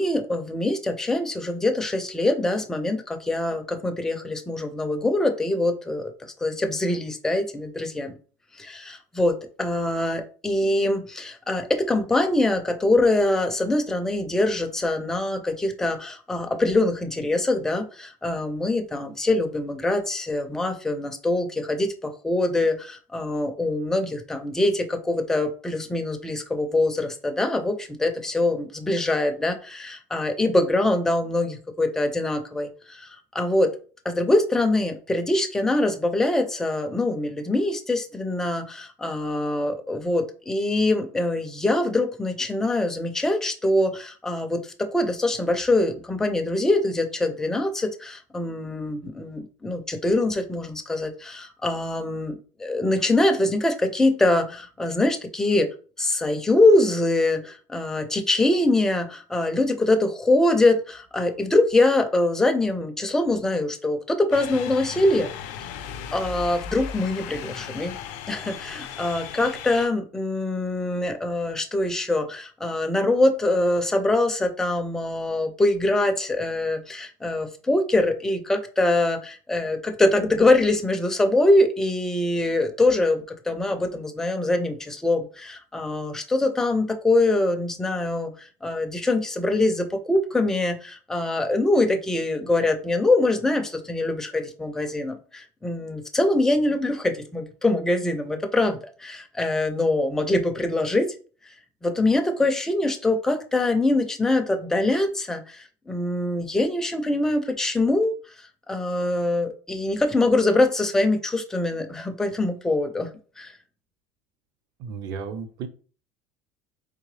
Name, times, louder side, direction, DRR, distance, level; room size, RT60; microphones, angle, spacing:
voice 1, 0.0-6.1 6.4-8.2 8.6-33.7 34.0-55.7 56.0-65.3 66.1-67.9 68.3-101.2 101.8-108.1 108.7-113.1 113.4-113.5, left 2 dB, 5° left, 5 dB, 0.4 m, -23 dB
sound 1, 64.3-69.9, left 8 dB, 75° left, 0.5 m, -37 dB
voice 2, 114.8-115.7, right 6 dB, 55° right, 10 dB, 0.6 m, -33 dB
3.7 x 3.2 x 3.1 m, 0.39 s
cardioid pair, 150°, 8 cm